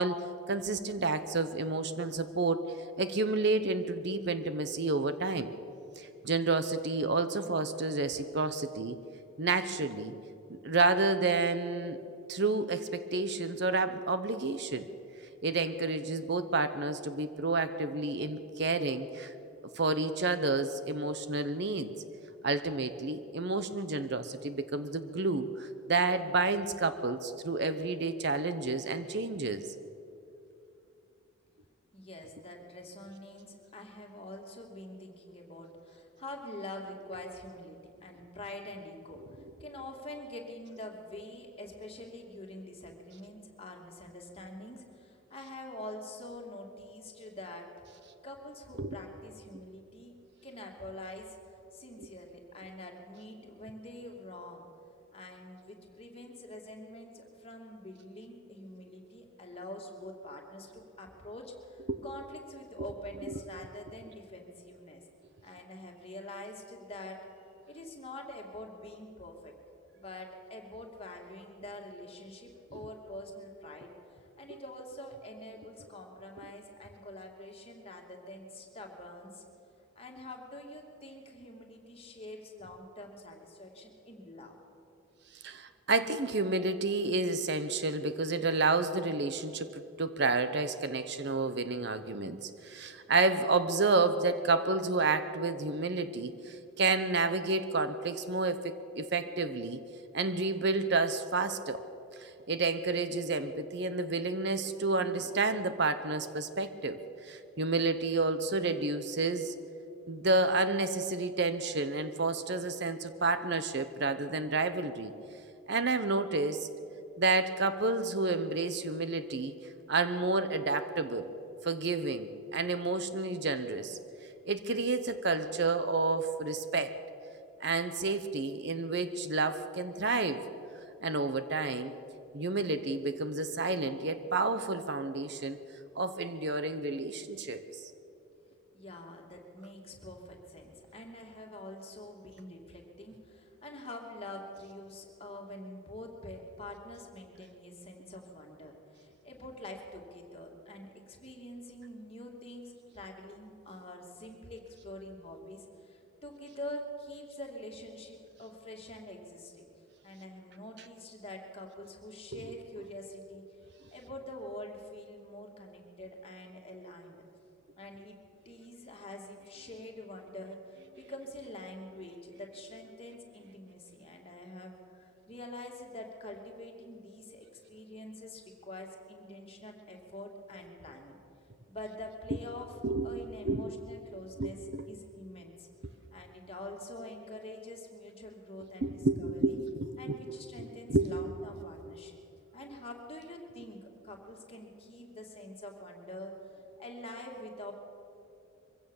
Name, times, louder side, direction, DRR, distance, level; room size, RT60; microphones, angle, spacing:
voice 1, 0.0-2.7 3.0-5.5 6.0-9.0 9.4-10.1 10.5-12.0 12.3-14.9 15.4-19.3 19.7-21.9 22.4-29.6 48.8-49.0 61.9-62.0 74.5-74.6 85.4-99.8 100.1-101.8 102.2-109.5 110.1-115.1 115.7-116.7 117.2-119.5 119.9-121.3 121.6-124.0 124.5-126.9 127.6-130.4 131.0-131.9 132.3-135.6 136.0-137.8 162.3-162.6 182.8-183.1 183.4-183.7 184.4-184.9 188.8-190.2 190.6-191.1, right 3 dB, 55° right, 11 dB, 0.9 m, -30 dB
voice 2, 31.9-47.7 48.2-54.7 55.1-65.0 65.4-67.2 67.7-69.5 70.0-79.4 80.0-84.6 138.7-159.7 160.0-163.4 163.9-167.2 167.7-168.2 168.4-181.2 181.7-182.8 183.0-185.7 186.1-188.9 189.2-189.6 190.0-192.2 192.5-197.7, left 1 dB, 30° left, 1 dB, 2.5 m, -46 dB
23.0 x 16.0 x 7.2 m, 2.8 s
head